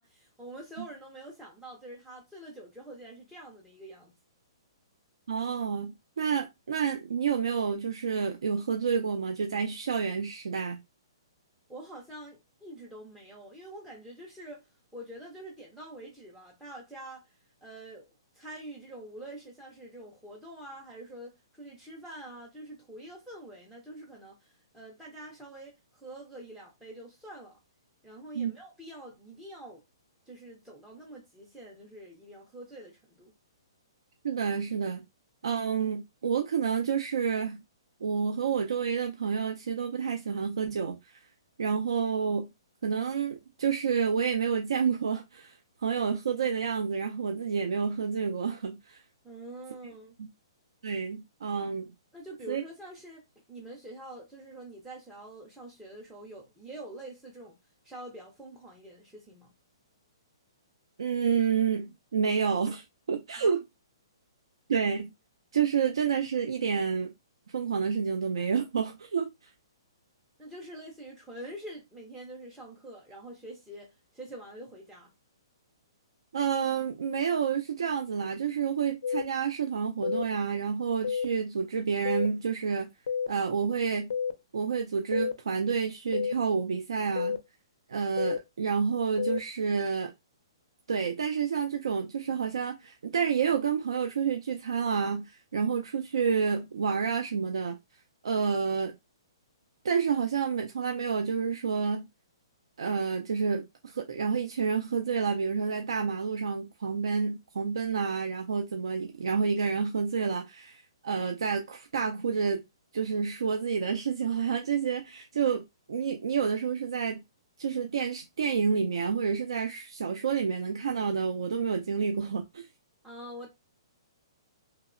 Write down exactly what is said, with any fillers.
我们所有人都没有想到，就是他醉了酒之后竟然是这样子的一个样子。哦，那那你有没有就是有喝醉过吗？就在校园时代？我好像一直都没有，因为我感觉就是我觉得就是点到为止吧，大家呃参与这种无论是像是这种活动啊，还是说出去吃饭啊，就是图一个氛围，那就是可能呃大家稍微喝个一两杯就算了，然后也没有必要一定要就是走到那么极限，就是一定要喝醉的程度。是的，是的，嗯，我可能就是我和我周围的朋友其实都不太喜欢喝酒，然后可能就是我也没有见过朋友喝醉的样子，然后我自己也没有喝醉过，嗯，对，嗯，那就比如说像是你们学校，就是说你在学校上学的时候有也有类似这种稍微比较疯狂一点的事情吗？嗯，没有，对，就是真的是一点疯狂的事情都没有。那就是类似于纯是每天就是上课，然后学习，学习完了就回家。呃，没有，是这样子啦，就是会参加社团活动呀，然后去组织别人，就是呃，我会我会组织团队去跳舞比赛啊，呃，然后就是对，但是像这种就是好像，但是也有跟朋友出去聚餐啊，然后出去玩儿啊什么的，呃，但是好像没从来没有就是说。呃，就是喝，然后一群人喝醉了，比如说在大马路上狂奔、狂奔呐、然后怎么，然后一个人喝醉了，呃，在哭大哭着，就是说自己的事情，好像这些就你你有的时候是在就是电视电影里面或者是在小说里面能看到的，我都没有经历过。啊，我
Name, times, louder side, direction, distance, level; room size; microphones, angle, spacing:
voice 1, 0.0-4.1 11.7-27.6 28.0-29.8 30.3-33.3 49.2-50.2 52.1-53.2 53.5-57.6 57.8-59.5 63.3-63.6 70.4-75.1 123.0-123.5, right 1 dB, 5° right, 0.4 m, -46 dB
voice 2, 5.3-10.8 28.3-28.5 34.2-35.0 35.4-37.6 38.0-41.2 41.6-42.5 42.8-45.6 45.8-49.0 50.2-50.3 50.8-51.9 52.5-52.6 61.0-63.6 64.7-65.1 65.5-67.1 67.5-69.5 76.3-82.9 83.3-84.1 84.5-87.4 87.9-90.1 90.9-97.8 98.2-98.9 99.8-102.1 102.8-112.6 112.9-117.2 117.6-122.7, right 6 dB, 85° right, 0.4 m, -29 dB
sound 1, 79.0-79.2 80.0-80.2 81.0-81.2 82.0-82.3 83.1-83.3 84.1-84.3 85.1-85.3 86.1-86.3 87.2-87.4 88.2-88.4 89.2-89.4, left 6 dB, 85° left, 0.4 m, -29 dB
2.8 x 2.0 x 2.4 m
hypercardioid pair, 170°, 3 cm